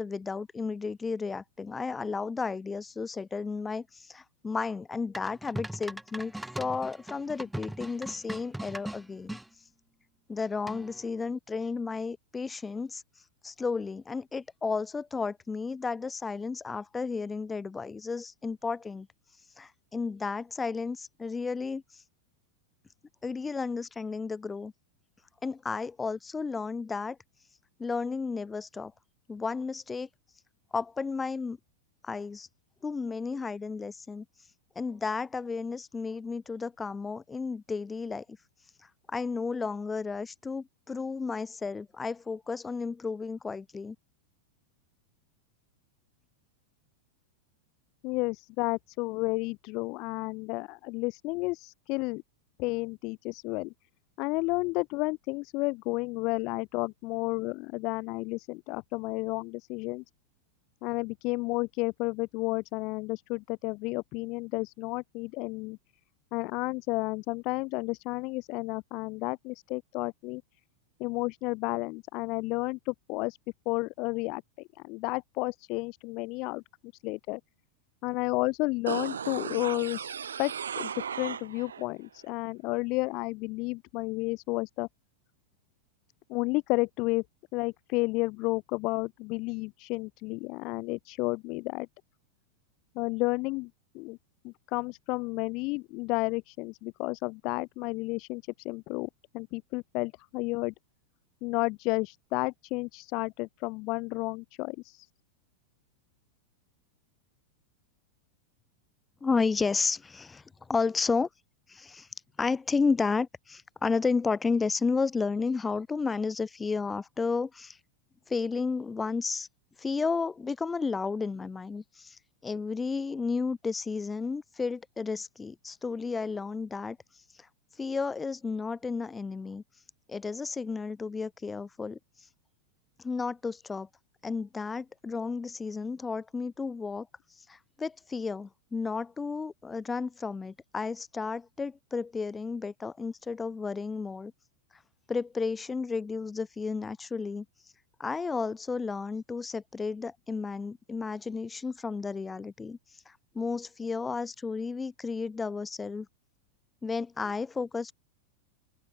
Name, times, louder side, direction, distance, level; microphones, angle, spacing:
voice 1, 0.0-9.4 10.3-13.0 13.4-19.1 19.6-21.8 23.2-24.7 25.4-27.2 27.8-28.9 29.3-30.1 30.7-31.6 32.0-32.5 32.8-34.2 34.8-38.4 39.1-44.0 109.2-110.4 110.7-111.3 111.7-112.1 112.4-117.8 118.3-119.5 119.8-127.0 127.8-129.6 130.1-132.0 133.0-133.9 134.2-137.1 137.5-144.3 145.1-147.4 148.0-152.8 153.1-156.1 156.8-157.9, left 4 dB, 15° left, 4.4 m, -32 dB
sound 1, 5.1-9.4 10.7-11.1, right 1 dB, 5° right, 4.5 m, -39 dB
voice 2, 48.0-52.2 52.6-53.7 54.2-60.0 60.8-65.8 66.3-70.4 71.0-73.4 73.6-76.6 77.0-77.4 78.0-80.1 80.4-84.9 86.3-87.2 87.5-91.9 92.9-93.7 93.9-94.2 94.4-100.7 101.4-105.1, left 25 dB, 40° left, 1.1 m, -32 dB
sound 2, 78.9-81.8 82.2-82.3, right 7 dB, 70° right, 2.1 m, -36 dB
figure-of-eight pair, 90°, 0 cm